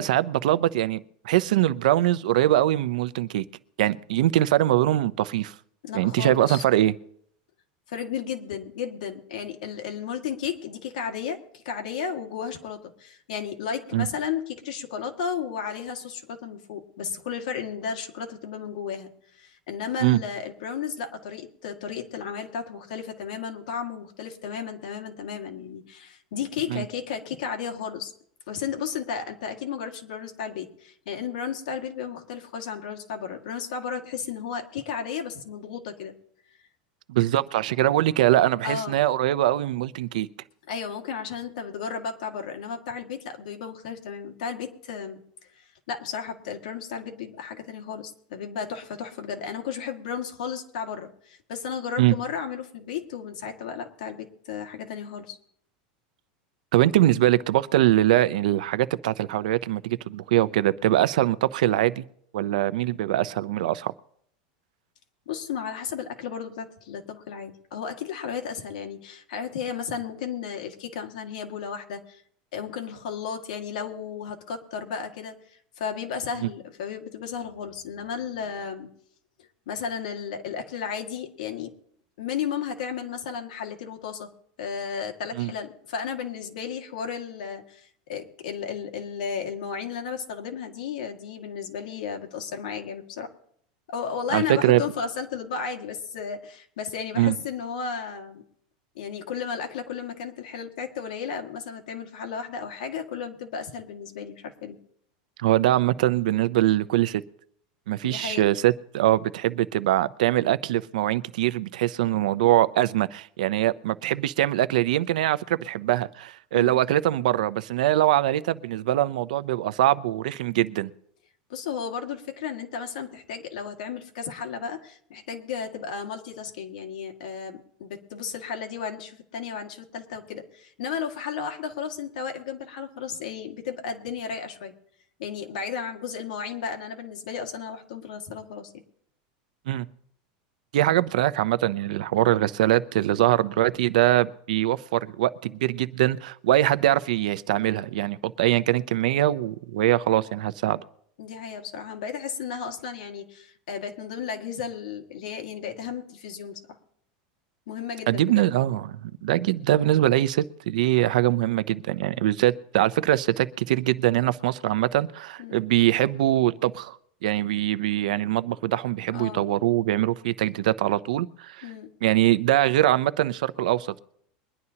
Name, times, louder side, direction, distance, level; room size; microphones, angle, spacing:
voice 1, 0.0-3.4 3.8-5.5 5.9-6.9 13.9-14.1 20.0-20.2 26.7-26.8 37.1-40.3 52.0-52.1 56.7-62.0 62.3-63.9 76.4-76.5 85.4-85.5 94.3-94.8 97.2-97.4 105.4-107.2 107.9-120.9 139.7-139.8 140.7-150.8 158.1-171.6 172.0-174.0, right 14 dB, 85° right, 0.6 m, -22 dB
voice 2, 5.8-6.6 7.9-28.1 28.5-36.1 38.6-38.9 40.7-45.2 45.6-55.4 65.3-72.2 72.5-78.9 79.7-81.7 82.2-84.3 84.6-93.3 93.9-98.4 99.0-104.8 108.0-108.4 116.5-116.8 121.5-134.7 135.2-138.8 151.2-156.8 157.7-158.5 165.4-165.6 169.1-169.5 171.6-171.9, left 7 dB, 85° left, 2.0 m, -34 dB
23.0 x 11.0 x 2.9 m
supercardioid pair, 150°, 4 cm